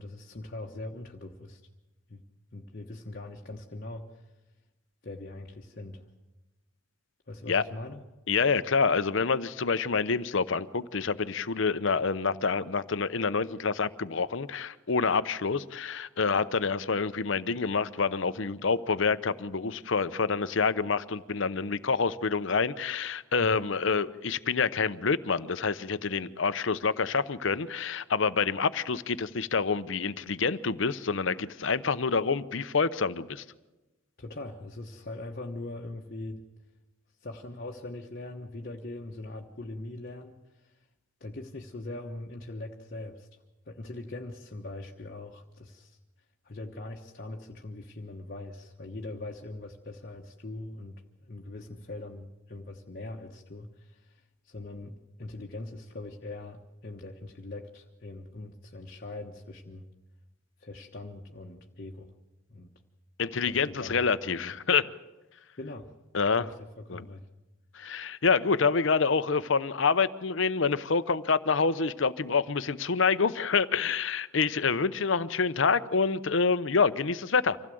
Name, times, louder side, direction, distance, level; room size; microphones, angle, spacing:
voice 1, 0.0-1.6 2.1-2.2 2.5-4.3 5.0-6.1 7.3-8.1 23.4-23.6 34.2-36.4 37.2-40.9 41.2-43.4 43.7-46.0 46.4-59.9 60.6-62.1 62.5-62.7 63.4-64.0 64.5-64.6 65.6-65.9 66.4-67.3, left 2 dB, 45° left, 1.2 m, -41 dB
voice 2, 8.3-33.4 63.2-64.9 66.1-66.5 66.9-67.0 67.7-77.6, left 5 dB, 65° left, 0.8 m, -27 dB
25.5 x 16.0 x 7.8 m
head